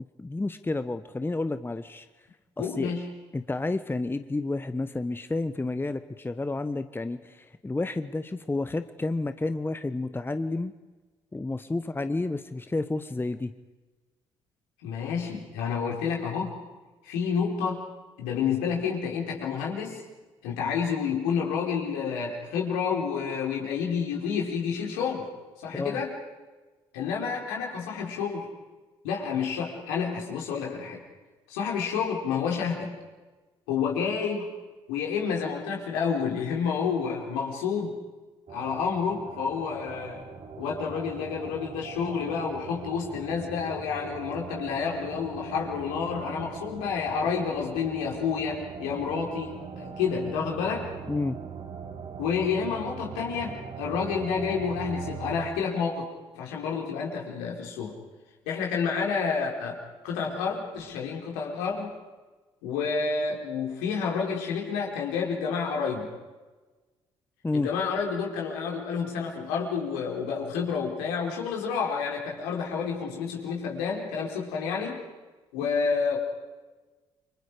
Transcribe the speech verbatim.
دي مشكلة برضه، خلّيني أقول لك معلش، أصل إمم. أنت عارف يعني إيه تجيب واحد مثلًا مش فاهم في مجالك وتشغّله عندك، يعني الواحد ده شوف هو خَد كام مكان واحد متعلِّم ومصروف عليه بس مش لاقي فرصة زي دي. ماشي، أنا قُلت لك أهو، في نقطة ده بالنسبة لك أنت، أنت كمهندس أنت عايزه يكون الراجل خبرة و ويبقى ييجي يضيف، ييجي يشيل شغل، صح كده؟ آه. إنما أنا كصاحب شغل لأ، مش ش أنا أصل بُص هاقول لك على حاجة، صاحب الشغل ما هواش أهبل، هو جاي ويا إما زي ما قُلت لك في الأول، يا إما هو مغصوب على أمره، فهو ودّى الراجل ده جاب الراجل ده الشغل بقى وحطّه وسط الناس بقى ويعني والمرتب اللي هياخده يالّا حَر ونار، أنا مغصوب بقى يا قرايبي غاصبينّي، يا أخويا، يا مراتي، كده، أنت واخد بالك؟ إمم. ويا إما النقطة التانية، الراجل ده جايبه أهل ثقة، أنا هاحكي لك موقف فعشان برضه تبقى أنت في ال في الصورة، إحنا كان معانا أ قطعة أرض، شاريين قطعة أرض و وفيها الراجل شريكنا كان جايب الجماعة قرايبه. إمم. الجماعة قرايبه دول كانوا قعدوا بقى لهم سَنة في الأرض و وبقوا خبرة وبتاع وشغل زراعة، يعني كانت أرض حوالي خمسمية، ستمية فدان كلام صدقًا يعني و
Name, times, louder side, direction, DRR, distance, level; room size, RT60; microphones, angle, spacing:
voice 1, 0.2-2.1 2.6-2.9 3.3-10.7 11.3-13.5 25.7-26.0 51.1-51.4 67.4-67.7, left 2 dB, 15° left, 11 dB, 1.1 m, -30 dB
voice 2, 2.6-3.1 14.8-16.6 17.0-17.8 18.2-20.0 20.4-25.3 25.6-26.1 26.9-28.5 29.0-31.0 31.5-32.9 33.7-34.5 34.9-38.0 38.5-40.2 40.6-50.9 52.2-56.0 56.3-57.9 58.5-59.8 60.0-61.9 62.6-66.1 67.5-75.0 75.5-76.2, left 6 dB, 75° left, -1 dB, 4.7 m, -29 dB
sound 1, 38.5-55.5, right 6 dB, 50° right, 4.4 m, -41 dB
30.0 x 25.5 x 5.1 m, 1.2 s
hypercardioid pair, 45°, 14 cm